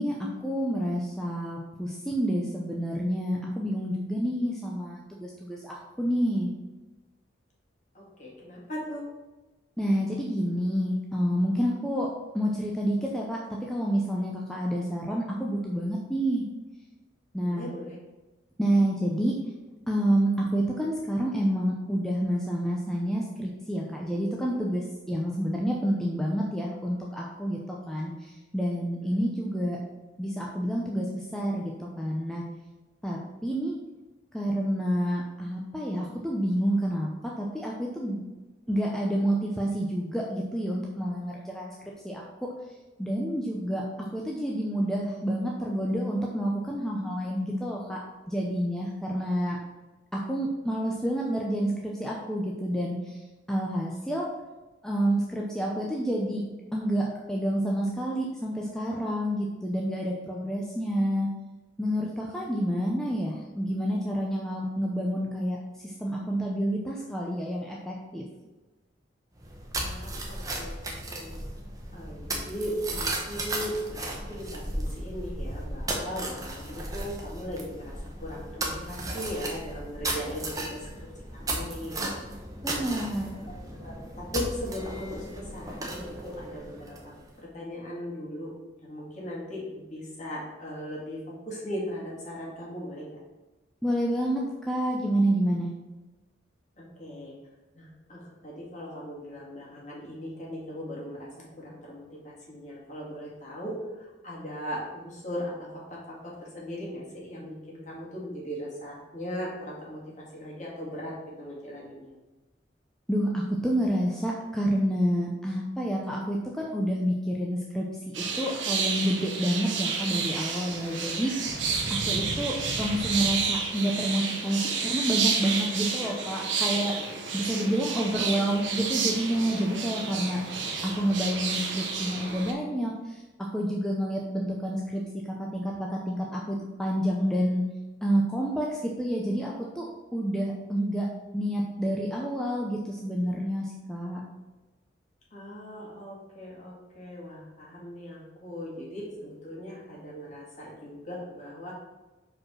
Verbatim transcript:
Ini aku merasa pusing deh sebenarnya. Aku bingung juga nih sama tugas-tugas aku nih. Oke, kenapa tuh? Nah, jadi gini, eee, mungkin aku mau cerita dikit ya, Kak, tapi kalau misalnya Kakak ada saran, aku butuh banget nih. Nah Boleh boleh. nah jadi, mmm, aku itu kan sekarang emang udah masa-masanya skripsi ya, Kak. Jadi itu kan tugas yang sebenarnya penting banget ya untuk aku gitu kan, dan ini juga bisa aku bilang tugas besar gitu kan. Nah, tapi nih karena apa ya, aku tuh bingung kenapa, tapi aku itu nggak ada motivasi juga gitu ya untuk mengerjakan skripsi aku, dan juga aku itu jadi mudah banget tergoda untuk melakukan hal-hal lain gitu loh, Kak, jadinya. Karena aku males banget ngerjain skripsi aku gitu, dan alhasil, mmm, skripsi aku itu jadi enggak kepegang sama sekali sampai sekarang gitu, dan nggak ada progresnya. Menurut Kakak gimana ya? Gimana caranya nga ngebangun kayak sistem akuntabilitas kali ya yang efektif? Oh, oke oke. Eee, jadi berarti aku asumsiin nih ya bahwa sebenarnya kamu lagi ngerasa kurang termotivasi ya dalam ngerjain tugas skripsi kamu gitu. Benar. Eee, tapi sebelum aku masuk ke sana, aku ada beberapa pertanyaan dulu yang mungkin nanti bisa, eee, lebih fokus nih terhadap saran kamu, boleh nggak? Boleh banget, Kak. Gimana gimana? Oke. Nah, ah, tadi kalau kamu bilang belakangan ini kan nih kamu baru merasa kurang termotivasinya. Kalau boleh tahu ada unsur atau faktor-faktor tersendiri nggak sih yang bikin kamu tuh menjadi rasanya kurang termotivasi lagi atau berat gitu ngejalaninnya? Duh, aku tuh ngerasa karena apa ya, Kak, aku itu kan udah mikirin skripsi itu hal yang gede banget ya, Kak, dari awal ya. Jadi aku itu langsung ngerasa nggak termotivasi karena banyak banget gitu loh, Kak. Kayak bisa dibilang overwhelmed gitu jadinya. Jadi kayak karena aku ngebayangin skripsinya udah banyak, aku juga ngelihat bentukan skripsi kakak tingkat kakak tingkat aku itu panjang dan, eee, kompleks gitu ya. Jadi aku tuh udah enggak niat dari awal gitu sebenarnya sih, Kak. Ah, oke oke. Wah, paham nih aku. Jadi sebetulnya ada ngerasa juga bahwa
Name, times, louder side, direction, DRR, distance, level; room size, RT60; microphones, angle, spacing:
voice 1, 0.0-6.5 9.8-12.1 12.3-16.4 17.3-17.7 18.6-19.3 19.9-29.8 30.2-32.4 33.0-33.7 34.3-37.1 37.4-38.2 38.7-42.5 43.0-48.0 48.3-49.6 50.1-54.3 54.8-56.5 56.7-61.3 61.8-68.3 82.6-83.3 93.8-95.7 113.1-121.3 121.9-126.9 127.3-130.4 130.8-137.6 138.0-144.2, equal, 5° left, -3 dB, 0.6 m, -29 dB
voice 2, 8.0-9.0 17.4-18.0 69.7-71.4 71.9-77.9 78.2-80.8 81.3-82.0 82.7-82.8 83.7-87.1 87.5-88.5 88.8-91.2 91.5-93.2 96.8-97.3 97.8-97.9 98.1-101.3 101.6-103.7 104.2-106.0 106.5-110.0 110.3-112.1 145.3-151.7, equal, 40° left, -4 dB, 2.2 m, -38 dB
sound 1, 69.4-87.3, right 1 dB, 20° right, 1.0 m, -35 dB
sound 2, 118.1-132.5, right 5 dB, 80° right, 1.0 m, -30 dB
5.0 x 4.7 x 6.2 m, 1.1 s
head